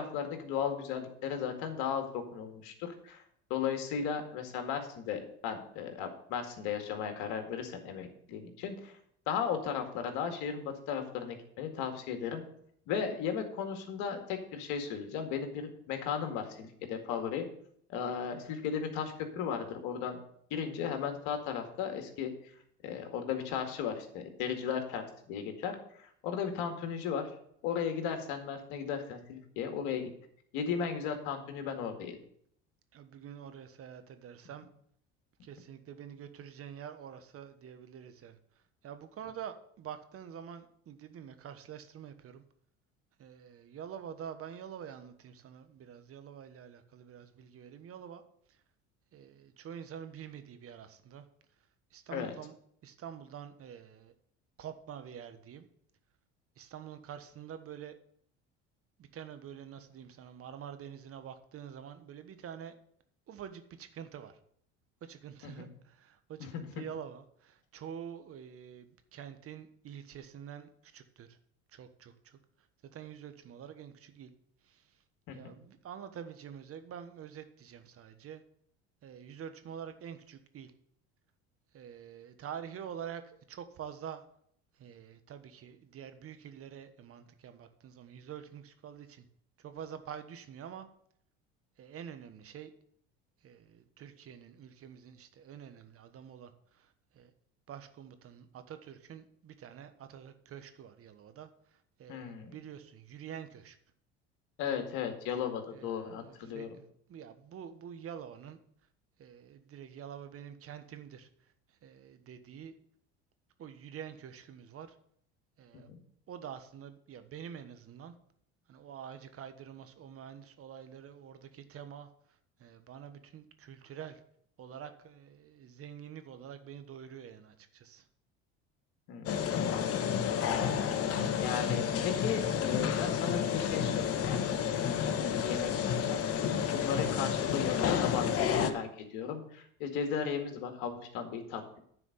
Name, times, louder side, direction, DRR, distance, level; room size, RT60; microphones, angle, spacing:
voice 1, 0.0-3.2 3.5-8.9 9.3-12.4 12.9-17.5 17.9-20.2 20.5-22.5 22.8-27.3 27.6-30.1 30.5-32.2 52.1-52.3 65.4-65.7 66.4-66.9 75.3-75.5 102.1-102.5 104.6-106.8 129.1-129.4 129.7-130.6 131.4-136.2 136.6-141.8, left 7 dB, 75° left, 5 dB, 2.1 m, -36 dB
voice 2, 32.9-34.7 35.4-38.4 38.8-42.4 43.2-48.2 49.1-51.2 51.9-52.5 52.8-54.1 54.6-55.6 56.6-58.0 59.1-62.8 63.3-64.4 65.0-71.4 71.7-72.4 72.9-74.3 74.7-74.8 75.3-78.4 79.0-80.7 81.7-83.2 83.5-84.2 84.8-89.2 89.6-90.9 91.8-92.7 93.4-96.9 97.1-97.3 97.7-101.5 102.0-103.8 104.6-104.8 105.7-108.6 109.2-111.3 111.8-112.7 113.6-114.9 115.6-115.9 116.3-118.1 118.7-122.1 122.6-124.2 124.6-128.0, right 8 dB, 45° right, 10 dB, 1.3 m, -47 dB
sound 1, 129.3-138.7, left 8 dB, 50° left, 1.2 m, -30 dB
9.8 x 5.0 x 8.0 m, 0.67 s
supercardioid pair, 85°, 31 cm